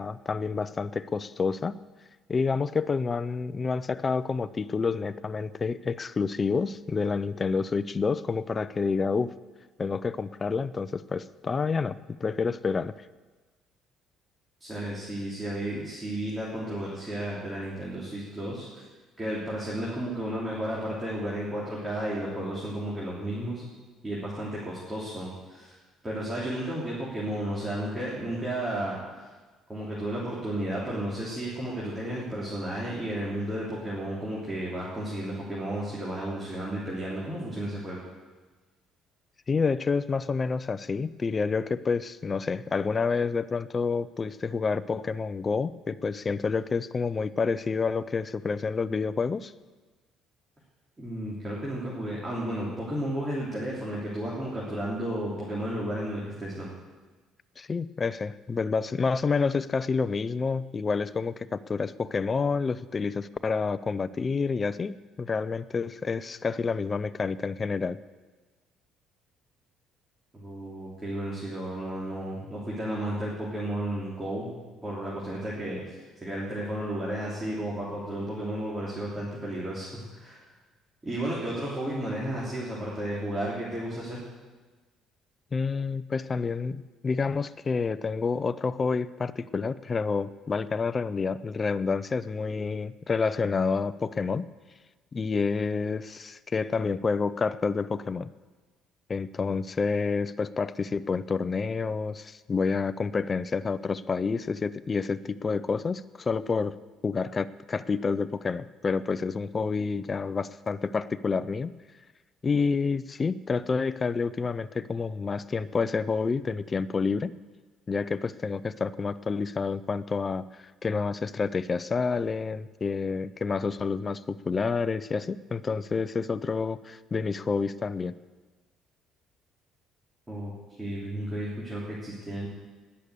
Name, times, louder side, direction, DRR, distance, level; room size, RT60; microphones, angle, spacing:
voice 1, 0.0-1.8 2.3-9.3 9.8-12.0 12.2-12.9 39.5-49.5 57.6-68.0 85.5-94.5 95.1-98.3 99.1-106.7 107.0-111.7 112.4-117.3 117.9-128.1, left 4 dB, 25° left, 14 dB, 0.5 m, -28 dB
voice 2, 14.6-18.8 19.2-23.6 24.0-25.7 26.0-29.3 29.7-38.0 51.0-56.7 70.3-80.4 81.0-84.2 130.3-130.5 130.8-132.5, right 1 dB, 15° right, -6 dB, 3.3 m, -33 dB
19.5 x 6.6 x 8.3 m, 1.3 s
cardioid pair, 140°, 0 cm